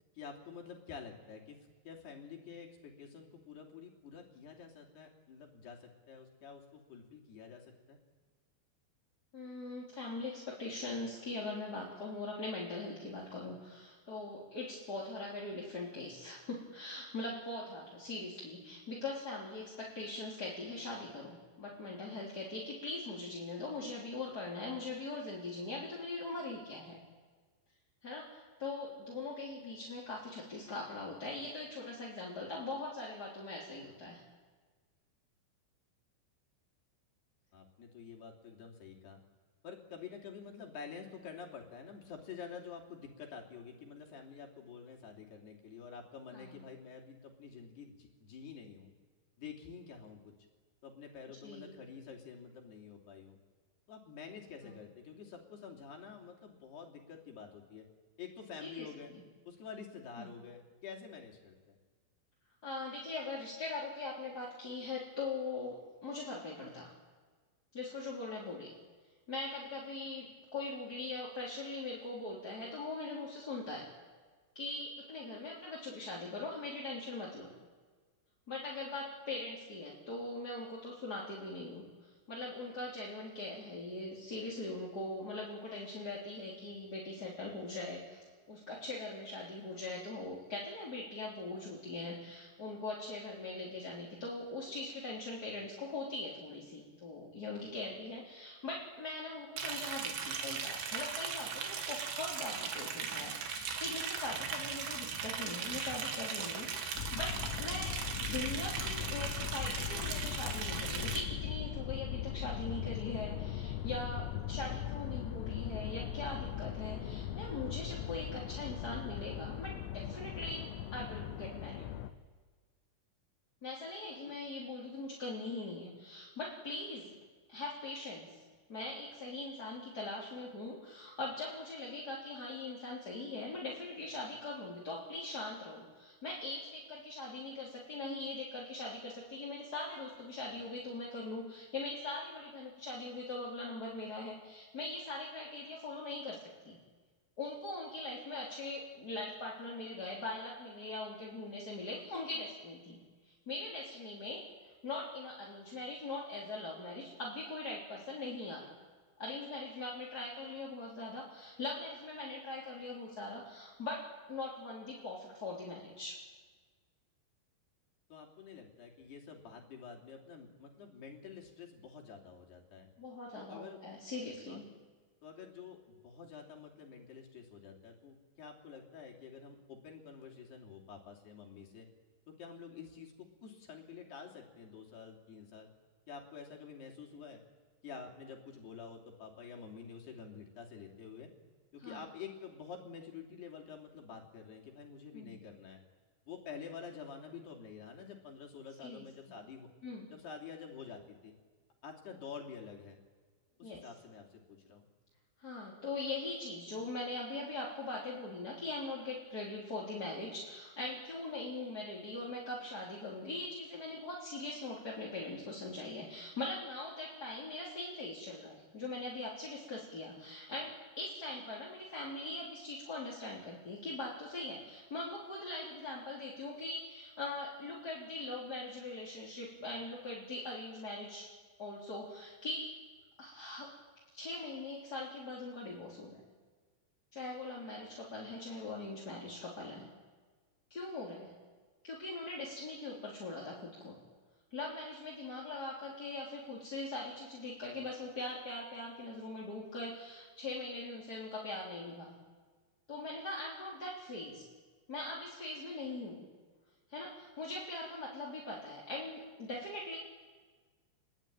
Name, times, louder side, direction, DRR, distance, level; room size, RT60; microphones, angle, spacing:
voice 1, 0.1-8.0 37.5-39.2 39.6-48.9 49.4-50.3 50.8-53.4 53.9-57.9 58.2-59.1 59.5-61.8 168.1-172.9 173.4-173.8 174.5-174.6 175.2-181.9 182.3-185.7 186.1-187.4 187.8-191.3 191.7-195.8 196.3-199.7 200.1-201.3 201.8-203.0 203.6-204.9, left 6 dB, 55° left, -1 dB, 4.7 m, -49 dB
voice 2, 9.3-27.0 28.0-34.2 46.3-46.6 51.3-51.7 54.6-54.7 58.6-59.2 60.2-60.3 62.6-66.9 67.7-68.7 69.3-73.8 74.5-77.5 78.5-120.7 120.9-121.9 123.6-127.1 127.5-128.4 128.7-146.4 146.6-146.8 147.4-153.0 153.2-158.7 159.2-164.0 164.3-166.2 173.0-174.6 191.8-192.0 195.1-195.4 198.8-199.1 199.8-200.1 203.6-203.8 205.4-231.3 231.6-232.7 233.2-233.7 234.1-236.2 237.1-239.8 240.7-241.3 241.8-244.0 244.5-252.1 252.9-254.4 254.9-256.2 256.9-260.0, left 2 dB, 20° left, -5 dB, 3.1 m, -41 dB
Liquid, 99.6-111.2, right 6 dB, 65° right, 4.1 m, -38 dB
sound 1, 107.0-122.1, left 12 dB, 85° left, 3.8 m, -39 dB
29.0 x 22.0 x 9.0 m, 1.4 s
omnidirectional pair, 5.9 m